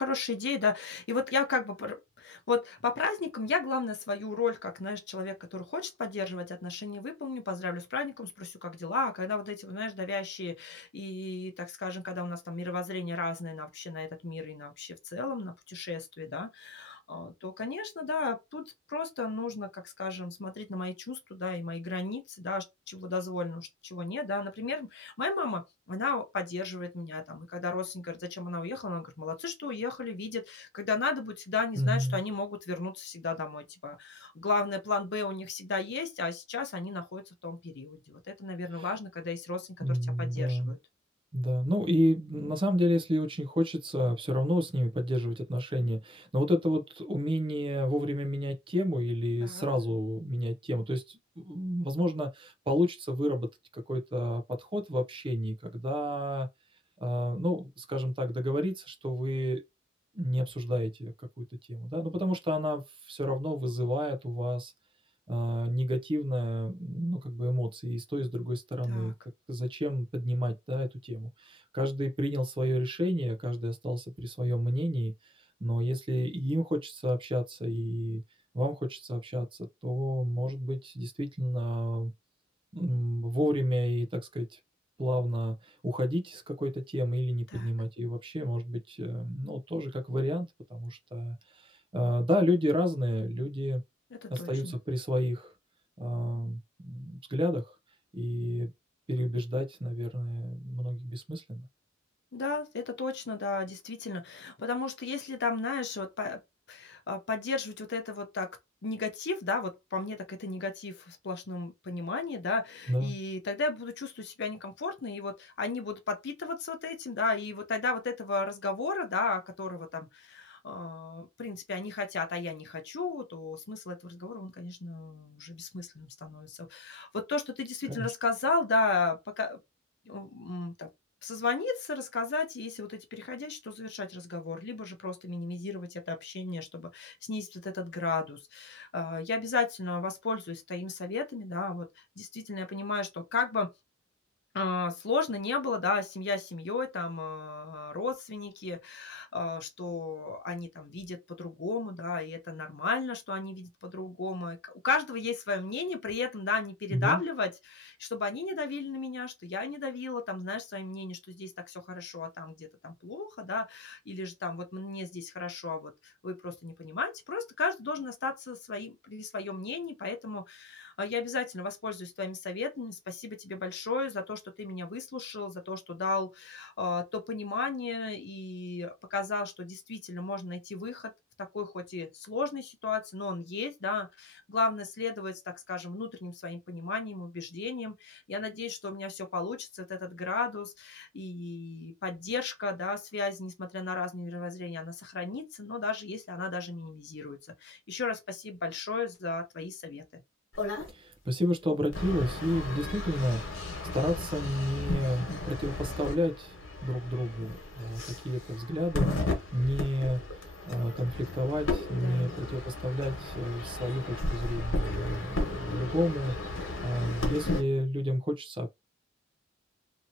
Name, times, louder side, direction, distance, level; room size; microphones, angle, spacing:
voice 1, 0.0-40.8 49.4-49.6 68.9-69.1 87.5-87.7 94.2-94.7 102.3-106.4 106.7-108.6 108.8-129.6 130.1-130.9 131.2-141.9 142.2-143.7 144.5-181.1 181.4-200.0 211.9-212.3, left 4 dB, 60° left, 0.6 m, -34 dB
voice 2, 31.8-32.2 38.8-38.9 39.8-40.7 41.3-53.5 53.7-56.5 57.0-59.6 60.1-61.1 61.4-64.7 65.3-69.1 69.5-75.3 75.6-78.2 78.5-82.1 82.7-84.6 85.0-93.8 94.3-95.5 96.0-97.8 98.1-98.7 99.1-101.7 112.9-113.2 127.9-128.1 156.9-157.2 200.9-206.6 206.8-210.2 210.7-218.7, equal, 25° right, 0.6 m, -30 dB
sound 1, 200.5-200.9 201.9-217.6, left 2 dB, 85° left, 1.2 m, -34 dB
2.9 x 2.7 x 2.7 m
head